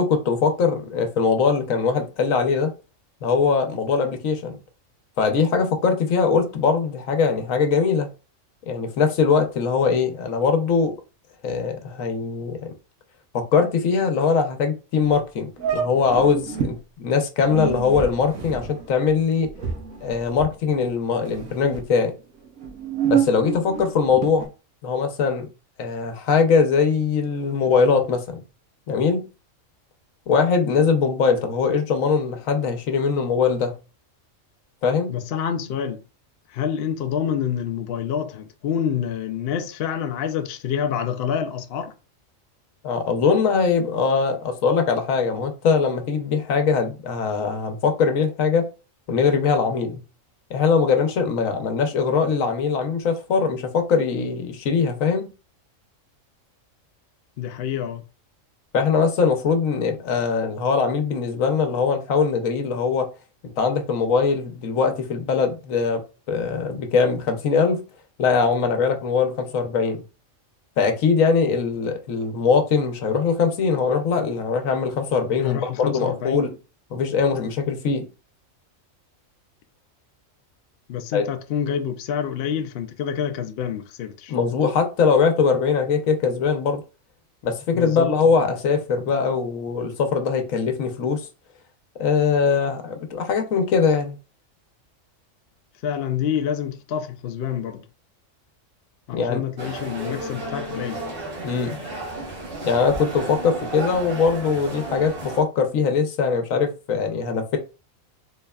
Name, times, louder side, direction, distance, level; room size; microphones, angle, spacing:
voice 1, 0.0-2.7 3.2-4.6 5.2-8.1 8.7-10.9 11.4-12.7 13.3-19.5 20.0-22.1 23.0-24.5 24.8-25.5 25.8-28.4 28.9-29.2 30.3-33.8 34.8-35.2 42.8-48.7 49.1-50.0 50.5-55.3 58.7-63.1 63.4-66.0 66.3-67.8 68.2-70.0 70.8-76.5 76.9-78.0 81.1-81.3 84.3-86.8 87.4-91.3 92.0-94.2 99.1-99.4 101.4-101.8 102.6-107.6, left 5 dB, 80° left, 1.1 m, -21 dB
sound 1, 15.0-15.1 15.6-16.7 17.4-20.9 21.2-21.8 22.5-24.5, right 7 dB, 90° right, 1.3 m, -28 dB
voice 2, 35.1-36.0 36.5-41.9 57.4-58.0 75.4-76.5 80.9-84.3 87.7-88.3 95.8-97.8 99.1-101.0, left 8 dB, 65° left, 0.7 m, -27 dB
sound 2, 99.6-105.4, right 1 dB, 45° right, 1.2 m, -33 dB
4.1 x 3.2 x 2.3 m
omnidirectional pair, 1.4 m